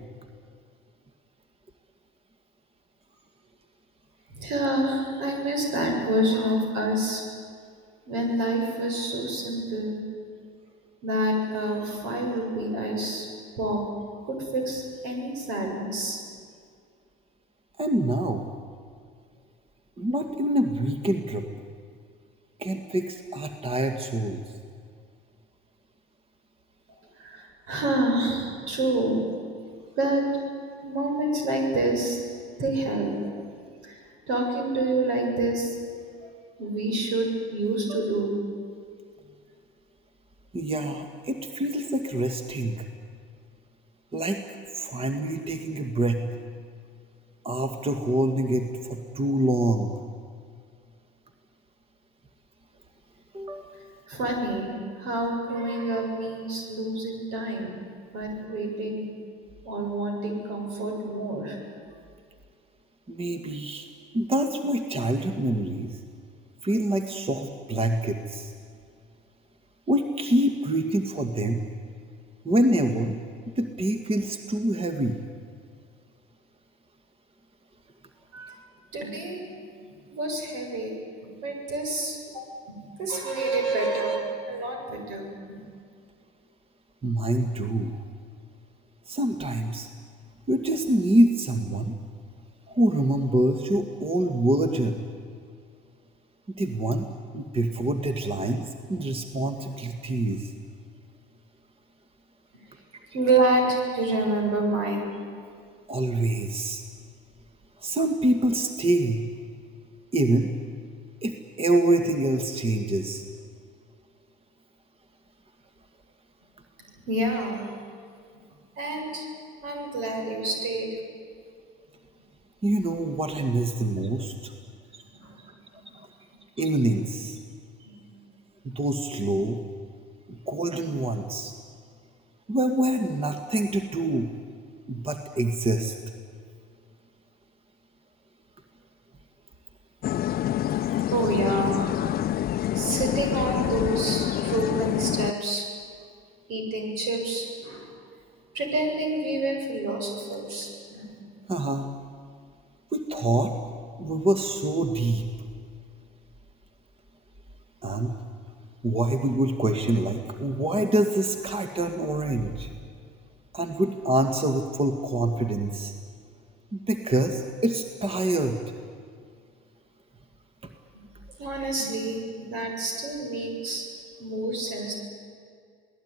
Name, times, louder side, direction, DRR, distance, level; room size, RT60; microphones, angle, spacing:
voice 1, 4.3-7.2 8.1-10.0 11.0-13.3 13.6-13.8 14.2-16.2 27.2-29.2 30.0-30.2 30.8-32.2 32.6-33.3 33.8-35.8 36.2-36.3 36.6-38.4 54.1-57.8 58.1-59.1 59.6-61.6 78.3-78.6 78.9-79.5 79.8-85.6 103.1-105.1 117.1-117.7 118.8-119.3 119.6-121.0 125.1-125.3 127.8-128.2 141.1-141.9 142.7-145.7 146.5-147.9 148.5-151.1 171.4-173.8 174.2-174.9, right 2 dB, 80° right, 2 dB, 7.4 m, -28 dB
voice 2, 17.8-18.5 20.0-21.5 22.6-24.4 37.9-38.2 40.5-42.9 44.1-46.2 47.4-49.9 53.3-53.7 63.1-63.9 64.1-66.0 66.6-68.5 69.9-71.6 72.4-73.2 73.6-75.2 87.0-88.0 89.1-89.9 90.5-91.9 92.7-95.0 96.6-97.1 97.3-100.5 105.9-106.8 107.8-109.3 110.1-110.5 111.2-113.2 122.6-124.5 124.9-125.0 125.9-126.1 126.6-127.4 128.6-129.6 130.3-131.5 132.5-134.3 134.9-136.0 140.9-141.0 151.5-151.9 152.9-153.5 154.0-155.3 157.8-158.2 158.8-162.7 163.5-165.9 166.7-168.6 170.6-170.7, right 1 dB, 25° right, 6 dB, 2.1 m, -26 dB
sound 1, 140.0-145.3, left 12 dB, 45° left, 0.6 m, -27 dB
27.0 x 19.0 x 9.8 m, 2.2 s
supercardioid pair, 85°, 21 cm